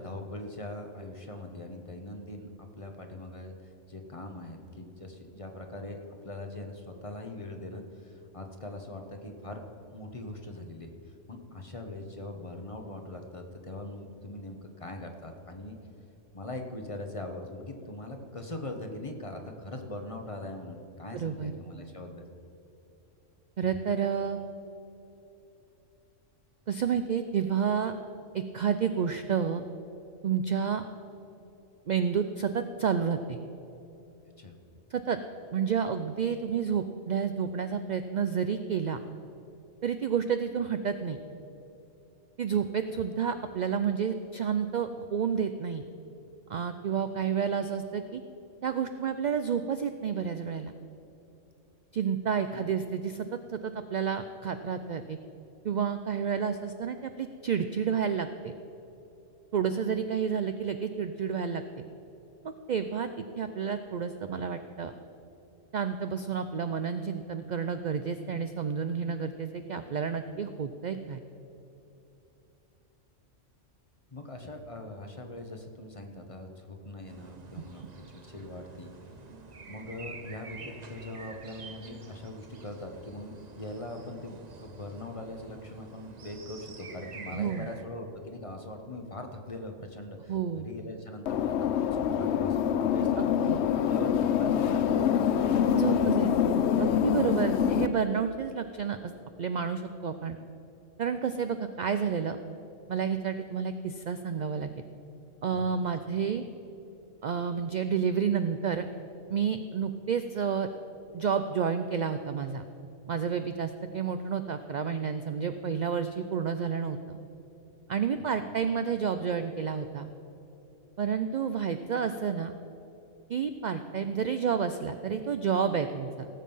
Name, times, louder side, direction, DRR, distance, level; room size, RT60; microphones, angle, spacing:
voice 1, 0.0-3.5 3.9-9.6 9.9-10.9 11.3-15.8 16.3-22.2 34.4-34.6 52.5-52.7 74.1-77.8 78.1-78.9 79.7-93.3 93.7-96.1 105.5-105.8, left 1 dB, 30° left, 4 dB, 1.0 m, -41 dB
voice 2, 21.1-21.5 23.6-24.4 26.7-27.9 28.3-29.6 30.2-30.8 31.9-33.4 34.9-35.2 35.5-39.0 39.8-41.2 42.4-45.8 46.5-48.2 48.6-50.7 51.9-55.2 55.6-58.5 59.5-61.6 62.4-64.9 65.7-71.2 77.6-77.7 87.3-87.7 90.3-90.7 93.2-93.6 95.7-99.1 99.4-100.4 101.0-102.4 102.9-104.9 105.4-106.4 107.2-108.9 109.3-110.7 111.1-112.6 113.1-117.2 117.9-120.1 121.0-122.5 123.3-126.3, right 7 dB, 70° right, 9 dB, 0.4 m, -30 dB
sound 1, 77.1-87.8, right 4 dB, 40° right, 0.8 m, -48 dB
sound 2, 91.3-97.9, left 8 dB, 65° left, 0.8 m, -25 dB
17.5 x 7.4 x 5.5 m, 2.9 s
omnidirectional pair, 1.3 m